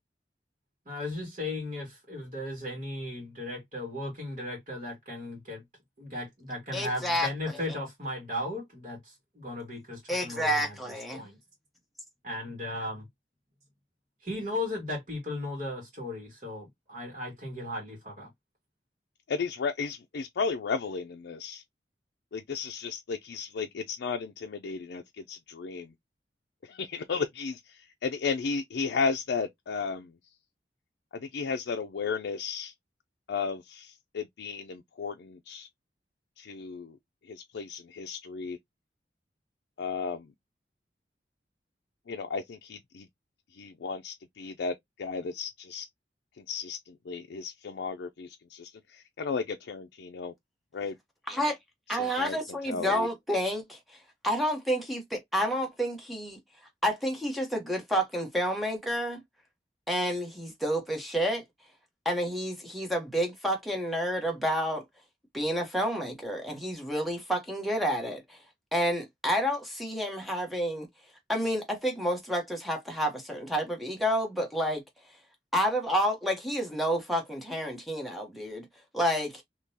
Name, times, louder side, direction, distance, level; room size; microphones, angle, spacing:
voice 1, 0.8-5.6 6.0-10.8 11.1-11.4 12.2-13.1 14.2-18.3, left 1 dB, 40° right, 1.6 m, -36 dB
voice 2, 6.7-7.3 10.1-11.2 51.3-51.5 51.9-53.6 54.2-56.4 56.8-59.2 59.9-61.4 62.0-64.8 65.3-68.4 68.7-70.9 71.3-74.8 75.5-78.6 78.9-79.4, equal, ahead, 0.9 m, -29 dB
voice 3, 19.3-21.6 22.3-25.9 26.6-30.1 31.1-32.7 33.3-35.7 36.4-37.0 37.2-38.6 39.8-40.3 42.1-43.1 43.5-45.9 46.5-50.3 50.7-51.0 52.0-52.4 52.7-53.1, left 5 dB, 85° left, 0.4 m, -34 dB
3.7 x 2.8 x 2.7 m
head